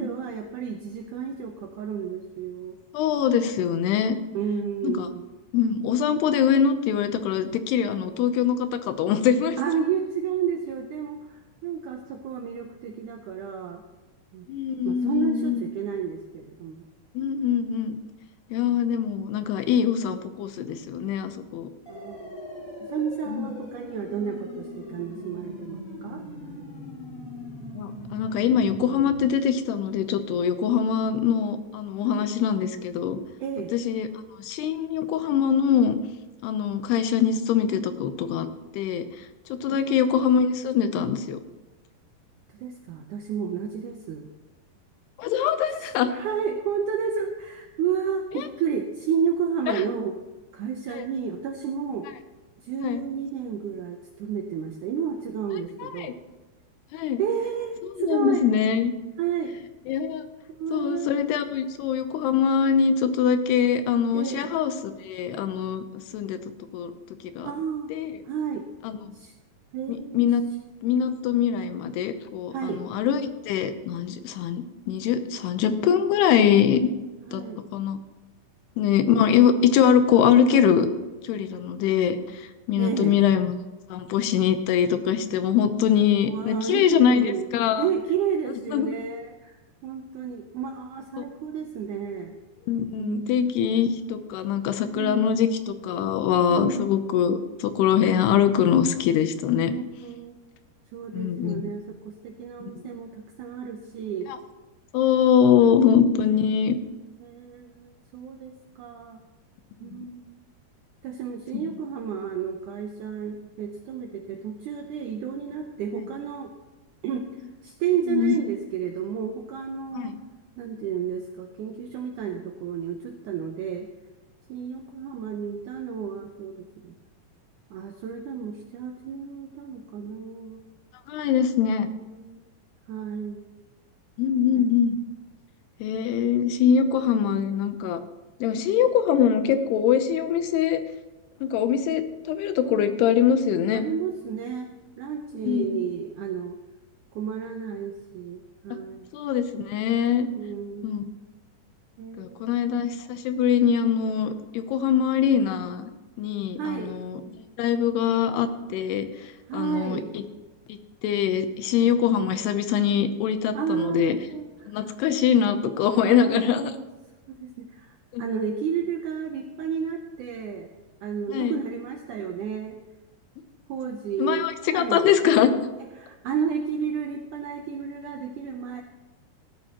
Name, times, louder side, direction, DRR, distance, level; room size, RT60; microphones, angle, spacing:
voice 1, 0.0-2.8 4.3-5.3 9.6-13.8 14.3-14.5 14.8-16.8 18.7-18.8 21.9-22.4 22.9-26.2 32.0-32.3 33.4-33.7 39.7-39.8 42.5-44.3 45.8-50.1 50.5-52.1 52.6-56.1 57.2-58.5 59.2-59.6 60.5-61.2 64.1-64.5 67.4-67.9 68.2-68.7 69.1-69.3 69.7-70.3 72.5-72.9 77.2-77.6 82.8-83.3 86.2-87.5 87.7-89.6 89.8-92.4 93.0-93.3 94.9-95.4 96.5-97.0 99.6-100.4 100.9-104.3 107.2-109.2 109.8-110.4 111.0-116.5 117.0-120.2 120.6-123.9 124.5-127.0 127.7-130.7 132.1-132.4 132.9-133.5 134.5-134.6 142.6-143.1 143.7-144.7 145.0-146.6 147.1-149.1 149.8-150.9 152.0-152.6 156.6-157.0 159.5-160.1 163.5-164.9 166.0-166.8 167.3-170.7 171.0-172.8 173.7-175.1 176.0-178.8, right 7 dB, 80° right, 4 dB, 1.8 m, -31 dB
voice 2, 2.9-4.2 4.8-5.1 5.5-9.6 14.5-15.6 17.1-18.0 18.5-21.7 23.3-23.5 27.7-33.2 33.7-34.1 34.4-36.0 36.4-38.5 38.7-39.1 39.5-41.4 45.2-46.1 48.4-48.5 49.7-49.8 51.0-51.1 52.8-53.1 55.8-56.1 56.9-57.2 58.0-58.9 59.9-60.3 60.7-65.8 66.1-66.4 66.7-66.9 67.4-67.5 67.9-68.1 68.8-69.0 69.9-70.4 70.8-73.2 73.5-76.8 77.3-77.4 77.7-78.0 78.8-80.9 81.2-83.6 83.9-87.8 88.7-88.9 92.7-99.7 101.1-101.6 102.8-102.9 104.9-106.8 109.9-110.1 118.1-118.4 120.0-120.2 131.1-131.9 134.2-135.0 135.8-138.0 138.4-140.8 141.4-143.9 145.4-145.9 148.7-148.8 149.1-150.3 150.8-151.0 152.2-155.8 156.2-159.1 159.5-160.2 160.7-164.2 164.7-166.7 168.1-168.2 171.3-171.6 174.2-175.5, left 8 dB, 90° left, 10 dB, 2.9 m, -23 dB
sound 1, 21.9-29.3, left 1 dB, 30° left, 1.7 m, -39 dB
16.0 x 12.5 x 3.0 m, 1.2 s
omnidirectional pair, 4.6 m